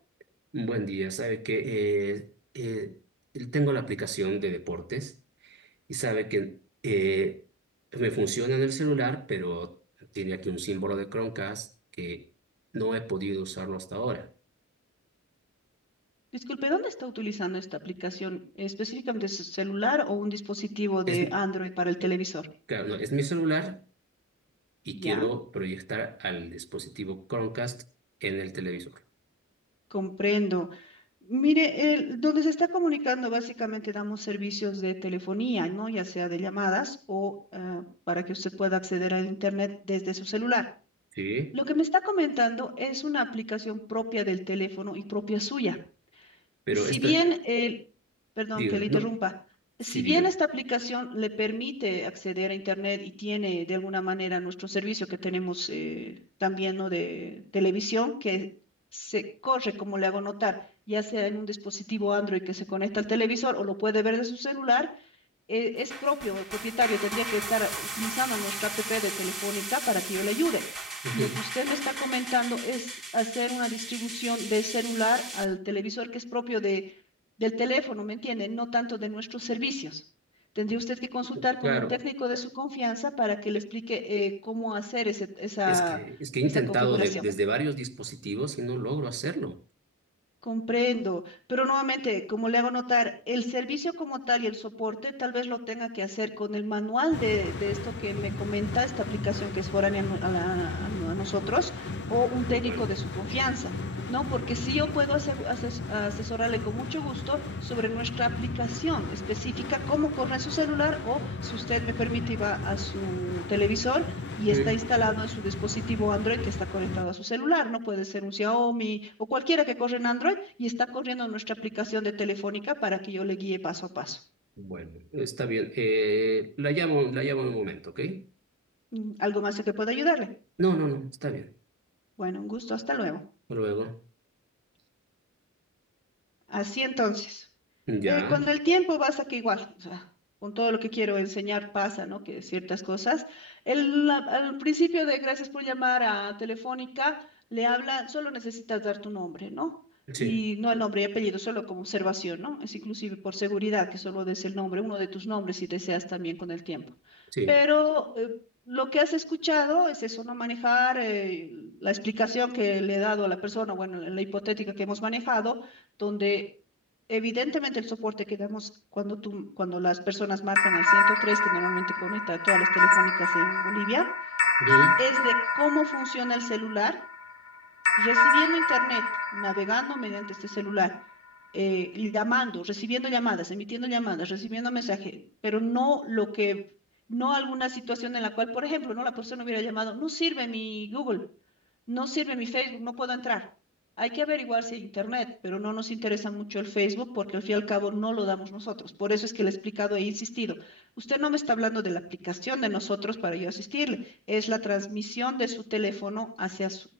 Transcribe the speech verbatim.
Buen día, sabe que eh, eh, tengo la aplicación de deportes y sabe que eh, me funciona en el celular, pero tiene aquí un símbolo de Chromecast que no he podido usarlo hasta ahora. Disculpe, ¿dónde está utilizando esta aplicación? ¿Específicamente su celular o un dispositivo Es, de Android para el televisor? claro, no, es mi celular y ¿Ya? quiero proyectar al dispositivo Chromecast en el televisor. Comprendo. Mire, el- donde se está comunicando, básicamente damos servicios de telefonía, ¿no? Ya sea de llamadas o ah, para que usted pueda acceder al Internet desde su celular. ¿Sí? Lo que me está comentando es una aplicación propia del teléfono y propia suya. Pero Si esta, bien, el, perdón que le dígame, ¿no? interrumpa, si Sí, bien dígame. esta aplicación le permite acceder a Internet y tiene de alguna manera nuestro servicio que tenemos eh, también, ¿no? De televisión, que se corre, como le hago notar, ya sea en un dispositivo Android que se conecta al televisor o lo puede ver de su celular, eh, es propio, el propietario tendría que estar utilizando nuestra app de Telefónica para que yo le ayude. Lo que Ujú. usted me está comentando es hacer una distribución de celular al televisor que es propio de, del teléfono, ¿me entiende? No tanto de nuestros servicios. Tendría usted que consultar con un Claro, técnico de su confianza para que le explique eh, cómo hacer ese- es esa, que, es que he esa intentado de- configuración. desde varios dispositivos y no logro hacerlo. Comprendo, pero nuevamente, como le hago notar, el servicio como tal y el soporte tal vez lo tenga que hacer con el manual de, de esto que me comenta, esta aplicación que es foránea a, no- a la- a nosotros, o un técnico de su confianza, ¿no? Porque sí yo puedo ase- ases- asesorarle con mucho gusto sobre nuestra aplicación específica, cómo corre en su celular o, si usted me permite, va a su televisor y está Mm. instalado en su dispositivo Android que está conectado a su celular, ¿no? Puede ser un Xiaomi o cualquiera que corre en Android y está corriendo nuestra aplicación de Telefónica para que yo le guíe paso a paso. Bueno, está bien. Eh, la llamo, la llamo en un momento, ¿ok? Mm, ¿Algo más en que pueda ayudarle? No, no, no, está bien. Bueno, un gusto, hasta luego. Hasta luego. Así entonces. Eh, con Ya. el tiempo pasa que igual, o sea, con todo lo que quiero enseñar pasa, ¿no? Que ciertas cosas. El, la- al principio de gracias por llamar a Telefónica, le habla, solo necesitas dar tu nombre, ¿no? Sí. Y no el nombre y apellido, solo como observación, ¿no? Es inclusive por seguridad que solo des el nombre, uno de tus nombres si deseas también con el tiempo. Sí. Pero eh, lo que has escuchado es eso, ¿no? Manejar eh, la explicación que le he dado a la persona, bueno, la hipotética que hemos manejado, donde evidentemente el soporte que damos cuando, tú, cuando las personas marcan al ciento tres, que normalmente conecta a todas las telefónicas en Bolivia, Ujú. es de cómo funciona el celular, recibiendo internet, navegando mediante este celular, eh, y llamando, recibiendo llamadas, emitiendo llamadas, recibiendo mensajes, pero no lo que, no alguna situación en la cual, por ejemplo, no la persona hubiera llamado, no sirve mi Google, no sirve mi Facebook, no puedo entrar. Hay que averiguar si hay internet, pero no nos interesa mucho el Facebook porque al fin y al cabo no lo damos nosotros. Por eso es que le he explicado e insistido. Usted no me está hablando de la aplicación de nosotros para yo asistirle, es la transmisión de su teléfono hacia su,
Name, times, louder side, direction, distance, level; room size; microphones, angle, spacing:
voice 1, 0.5-2.2 2.5-2.9 3.3-5.1 5.4-5.6 5.9-6.5 6.8-7.3 7.9-9.7 10.1-11.7 12.0-12.2 12.7-14.3 21.1-21.3 22.0-22.1 22.7-23.8 24.8-27.8 28.2-28.9 41.1-41.6 46.7-47.2 48.6-49.1 49.9-50.2 71.0-71.4 81.4-81.9 85.7-89.5 102.5-102.8 114.4-114.8 124.6-128.2 130.6-131.5 133.5-133.9 137.9-138.5 150.1-150.4 157.3-157.5 174.6-175.0, right 2 dB, 55° right, 1.1 m, -29 dB
voice 2, 16.3-22.5 24.9-25.3 29.9-30.9 31.3-40.7 41.5-45.8 46.7-47.8 48.4-49.3 49.8-58.5 58.9-60.6 60.9-64.9 65.5-70.6 71.1-76.8 77.4-80.0 80.6-86.0 86.7-87.2 90.5-103.7 104.1-124.2 128.9-130.3 132.2-133.2 136.5-137.4 138.1-140.0 140.4-147.1 147.5-149.7 150.2-156.8 157.5-158.4 158.7-166.4 167.1-168.7 169.0-174.1 175.0-177.0 178.0-179.0 179.3-180.9 181.5-186.6 187.1-191.2 191.9-193.4 194.0-206.9, left 2 dB, 25° left, 1.9 m, -29 dB
sound 1, 65.8-75.4, right 2 dB, ahead, 2.1 m, -37 dB
sound 2, 97.1-117.0, left 3 dB, 55° left, 0.9 m, -35 dB
sound 3, 170.6-177.1 177.8-180.6, left 4 dB, 85° left, 1.7 m, -24 dB
18.0 x 14.5 x 2.6 m
head